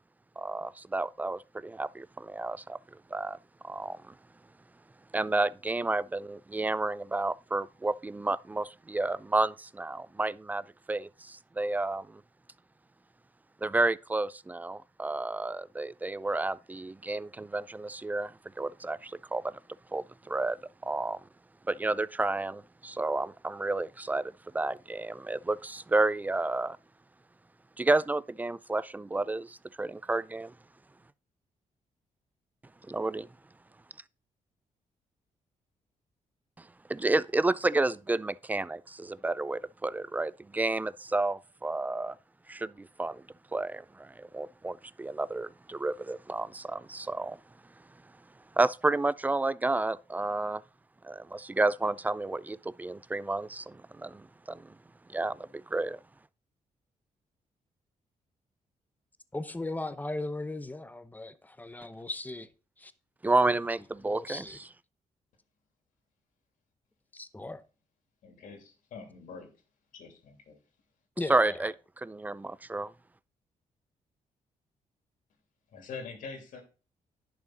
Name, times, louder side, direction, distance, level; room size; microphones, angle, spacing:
voice 1, 0.4-2.8 3.1-3.4 3.6-4.1 5.1-12.2 13.6-19.6 19.9-20.6 20.8-21.2 21.7-26.8 27.8-30.5 32.9-33.3 36.9-42.2 42.5-43.2 43.5-47.4 48.6-50.6 51.0-54.8 55.1-56.0 63.2-64.7 71.3-72.9, right 2 dB, 10° right, 0.3 m, -31 dB
voice 2, 59.3-62.5 62.8-62.9 64.1-64.6 67.1-67.6 71.2-71.6, left 2 dB, 15° left, 0.8 m, -37 dB
voice 3, 68.2-69.5 69.9-70.6 75.7-76.6, left 5 dB, 85° left, 2.9 m, -44 dB
10.5 x 6.3 x 4.0 m
cardioid pair, 110°, 13 cm